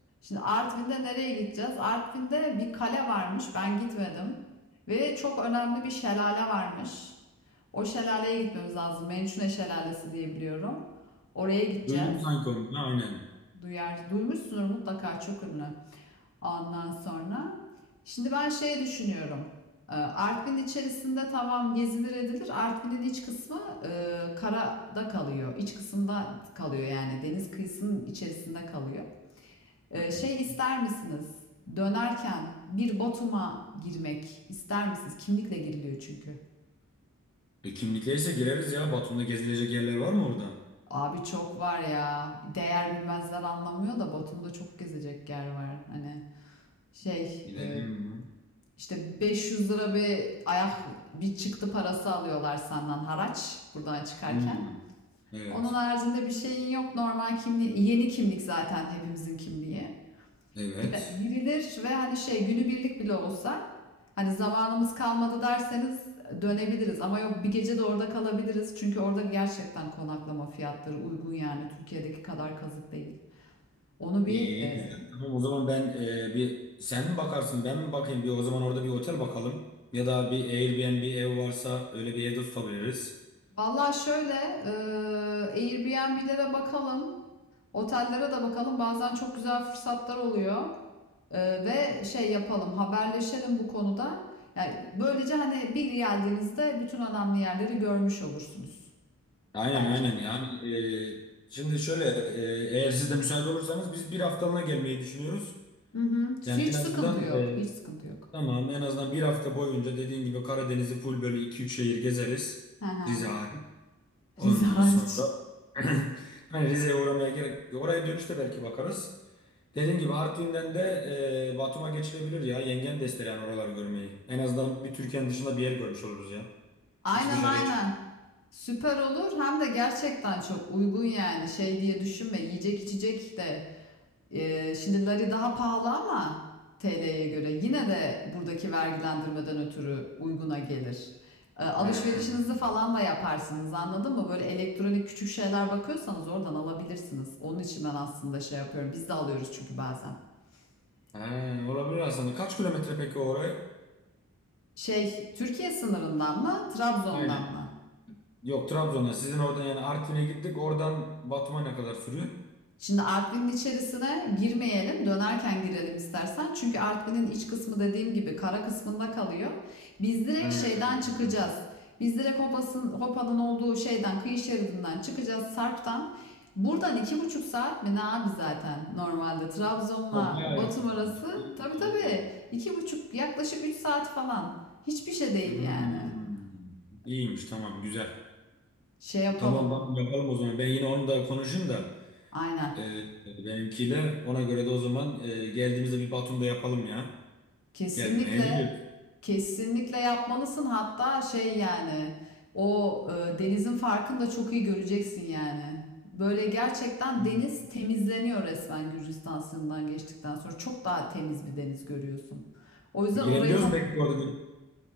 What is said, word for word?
Şimdi Artvin'de nereye gideceğiz? Artvin'de bir kale varmış, ben gitmedim. Ve çok önemli bir şelale varmış. O şelaleye gitmemiz lazım. Mençune Şelalesi diye biliyorum. Oraya gideceğiz. Duydum sanki onu, aynen. Duyar, duymuşsunuz mutlaka, çok ünlü. Ondan sonra, şimdi ben şey düşünüyorum. Artvin içerisinde tamam gezilir edilir. Artvin'in iç kısmı e, karada kalıyor. İç kısımda kalıyor yani. Deniz kıyısının içerisinde kalıyor. E, şey ister misiniz? Dönerken bir Batum'a girmek ister misiniz? Kimlikle giriliyor çünkü. E kimlikleyse gireriz ya. Batum'da gezilecek yerler var mı orada? Abi çok var ya. Değer bilmezler anlamıyor da Batum'da çok gezecek yer var. Hani şey... Gidelim. E, İşte beş yüz lira bir ayak bir çıktı parası alıyorlar senden haraç buradan çıkarken. Hmm. Evet. Onun haricinde bir şeyin yok. Normal kimlik, yeni kimlik zaten hepimizin kimliği. Evet. Girilir ve hani şey günübirlik bile olsa hani zamanımız kalmadı derseniz dönebiliriz ama yok bir gece de orada kalabiliriz. Çünkü orada gerçekten konaklama fiyatları uygun yani Türkiye'deki kadar kazık değil. Onu bir... İyi, e, tamam o zaman ben e, bir sen mi bakarsın ben mi bakayım bir o zaman orada bir otel bakalım ya da bir Airbnb ev varsa öyle bir evde tutabiliriz. Vallahi şöyle e, Airbnb'lere bakalım, otellere de bakalım, bazen çok güzel fırsatlar oluyor e, ve şey yapalım, haberleşelim bu konuda. Yani böylece hani bir geldiğinizde bütün önemli yerleri görmüş olursunuz. Aynen aynen yani e, şimdi şöyle e, eğer siz de müsait olursanız biz bir haftalığına gelmeyi düşünüyoruz. Hı hı. Yani hiç sıkıntı yok. E, hiç sıkıntı yok. Tamam en azından bir hafta boyunca dediğin gibi Karadeniz'i full böyle iki üç şehir gezeriz. Rize hariç. Rize hariç. Hani Rize'ye uğramaya gerek yok. Oraya dönüşte belki bakarız. Dediğim gibi Artvin'den de e, Batum'a geçilebilir ya. Yengem de ister yani oraları görmeyi. En azından bir Türkiye'nin dışında bir yer görmüş oluruz ya. Aynen Güzel aynen. Geçin. Süper olur. Hem de gerçekten çok uygun yani. Şey diye düşünme. Yiyecek içecek de e, şimdi lari daha pahalı ama T L'ye göre yine de buradaki vergilendirmeden ötürü uyguna gelir. E, alışverişinizi falan da yaparsınız, anladın mı? Böyle elektronik küçük şeyler bakıyorsanız oradan alabilirsiniz. Onun için ben aslında şey yapıyorum. Biz de alıyoruz çünkü bazen. He, olabilir aslında. Kaç kilometre peki oraya? Şey, Türkiye sınırından mı, Trabzon'dan Aynen. mı? Yok, Trabzon'da. Sizin oradan yani Artvin'e gittik. Oradan Batum'a ne kadar sürüyor? Şimdi Artvin'in içerisine girmeyelim. Dönerken girelim istersen. Çünkü Artvin'in iç kısmı dediğim gibi kara kısmında kalıyor. Biz direkt evet. şeyden çıkacağız. Biz direkt Hopas'ın, Hopa'nın olduğu şeyden, kıyı şeridinden çıkacağız, Sarp'tan. Buradan iki buçuk saat mi ne abi zaten normalde Trabzon'la Batum arası. Tabii tabii. iki buçuk yaklaşık üç saat falan. Hiçbir şey değil yani. İyiymiş, tamam, güzel. Şey yapalım. Tamam, yapalım o zaman. Ben yine onu da konuşayım da. Aynen. E, benimkiyle ona göre de o zaman e, geldiğimizde bir Batum'da yapalım ya. Kesinlikle. Gelmeye kesinlikle yapmalısın. Hatta şey yani o e, denizin farkını da çok iyi göreceksin yani. Böyle gerçekten deniz temizleniyor resmen Gürcistan sınırından geçtikten sonra. Çok daha temiz bir deniz görüyorsun. O yüzden orayı...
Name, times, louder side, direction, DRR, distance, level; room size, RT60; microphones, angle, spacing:
voice 1, 0.2-4.4 4.9-7.1 7.7-10.8 11.3-12.1 13.5-16.0 16.4-17.6 18.1-19.5 19.9-29.0 29.4-29.5 29.9-31.3 31.7-34.4 34.7-36.4 40.9-46.2 46.9-47.8 48.9-54.6 55.5-59.9 60.9-63.7 64.2-73.1 74.0-75.0 83.6-87.1 87.7-90.7 91.3-94.2 94.6-98.7 99.7-99.9 105.9-108.2 112.8-113.2 114.4-115.2 115.9-116.0 127.0-127.9 128.5-133.6 134.3-136.4 136.8-150.1 154.8-157.7 162.8-171.6 172.0-184.6 184.9-186.1 189.0-189.7 192.3-192.8 197.7-198.6 199.2-202.1 202.5-212.4 212.9-213.7, left 1 dB, 65° left, 1 dB, 1.0 m, -31 dB
voice 2, 11.9-13.2 37.6-40.5 47.5-48.2 54.3-54.8 55.3-55.6 60.5-61.1 74.3-79.6 79.9-83.1 99.5-101.2 101.5-105.5 106.5-107.6 108.3-112.5 113.1-113.6 114.4-115.3 115.7-119.1 119.7-126.5 127.2-127.7 141.8-142.4 151.1-153.6 157.1-157.4 158.4-162.3 170.4-171.4 180.1-180.7 181.1-181.5 181.8-182.1 185.5-186.7 187.1-188.1 189.4-191.8 192.7-197.1 198.0-198.7 207.2-207.5 213.1-214.3, left 2 dB, 20° left, 0 dB, 0.6 m, -31 dB
11.5 x 4.3 x 2.8 m, 1.1 s
head